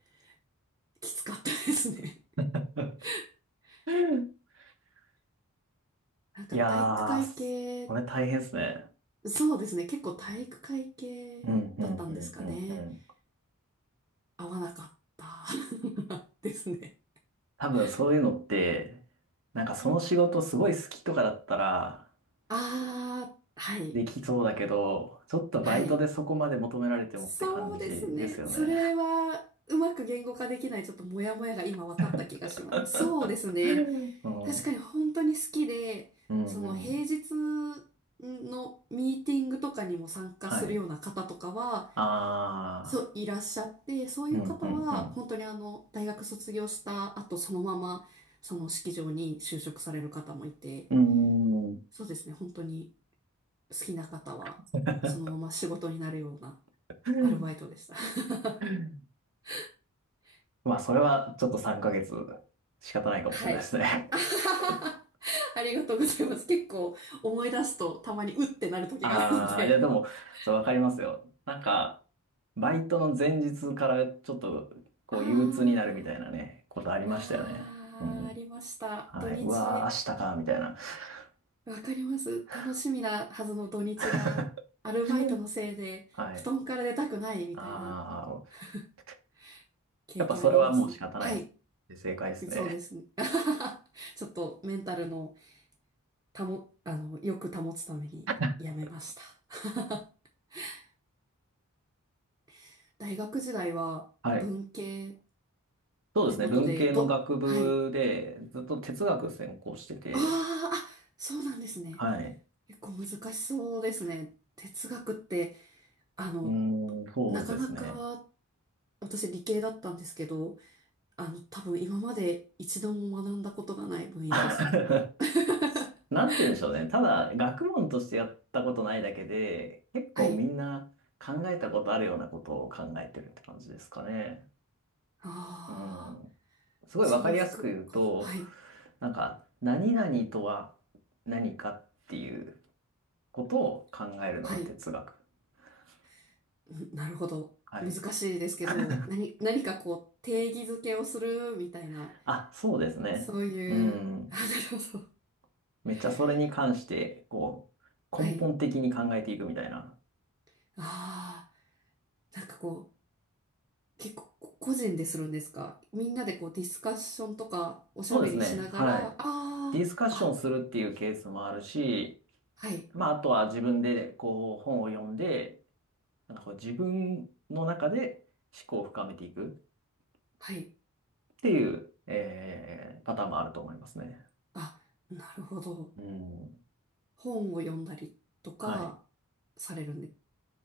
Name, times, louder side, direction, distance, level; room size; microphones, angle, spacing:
voice 1, 1.0-2.2 3.0-3.3 3.6-3.8 6.3-7.9 9.2-11.5 11.8-12.8 14.4-14.9 15.2-16.9 17.7-17.9 22.5-24.0 25.6-26.0 27.4-33.8 34.4-36.1 36.5-37.8 38.2-42.0 42.8-50.9 52.0-52.9 53.7-54.6 55.1-56.6 57.2-57.5 57.9-58.6 59.4-59.7 60.3-60.4 63.3-63.6 64.1-69.7 70.3-70.5 75.1-76.0 77.1-79.8 81.7-84.4 84.8-86.0 86.4-88.0 88.5-88.9 89.4-89.6 90.1-90.7 91.2-91.5 92.4-95.6 96.3-98.3 98.6-100.1 100.5-100.9 102.5-104.1 104.4-105.2 106.5-107.1 107.4-107.7 110.1-112.0 112.7-114.3 114.6-115.7 116.2-116.5 117.3-118.2 119.0-120.8 121.2-124.5 125.2-126.0 126.3-126.5 130.2-130.4 135.2-136.2 137.0-137.6 138.2-138.5 144.4-144.7 146.1-146.2 146.7-147.5 147.8-152.1 153.3-154.0 154.3-155.1 155.9-156.2 158.2-158.4 160.8-161.4 162.3-162.8 164.0-164.3 164.6-169.8 170.1-170.3 172.6-172.9 180.4-180.7 184.5-184.8 185.1-185.9 187.2-188.1 188.4-189.0 189.6-190.1, right 2 dB, 15° right, 0.7 m, -35 dB
voice 2, 2.4-2.9 3.9-4.3 6.5-7.3 7.9-8.9 11.4-13.0 17.6-19.0 19.5-22.0 23.9-28.9 32.0-33.3 33.6-34.6 36.3-36.9 40.5-40.7 42.0-42.9 44.3-45.1 50.9-51.8 54.7-55.1 57.0-57.5 58.6-58.9 60.6-62.4 62.8-64.0 69.0-71.2 71.5-72.0 72.6-74.8 75.1-77.7 78.0-78.3 79.1-81.3 82.5-82.7 84.0-84.5 85.1-85.4 86.2-86.5 87.6-88.4 90.2-91.4 91.9-92.7 98.4-98.6 104.2-104.5 106.1-110.3 112.0-112.3 116.4-117.9 124.3-125.1 126.1-130.8 131.2-134.4 135.7-136.3 136.9-138.3 138.6-138.7 139.0-140.7 141.3-141.8 142.1-142.5 143.3-144.6 144.9-145.0 147.7-147.9 148.6-149.1 152.3-153.3 153.7-154.3 155.8-157.6 158.1-159.9 168.1-169.1 169.7-172.1 172.9-175.6 176.3-178.2 178.5-179.5 181.4-184.2 186.0-186.5 188.6-188.9, right 2 dB, 60° right, 1.2 m, -30 dB
7.4 x 3.4 x 5.1 m
head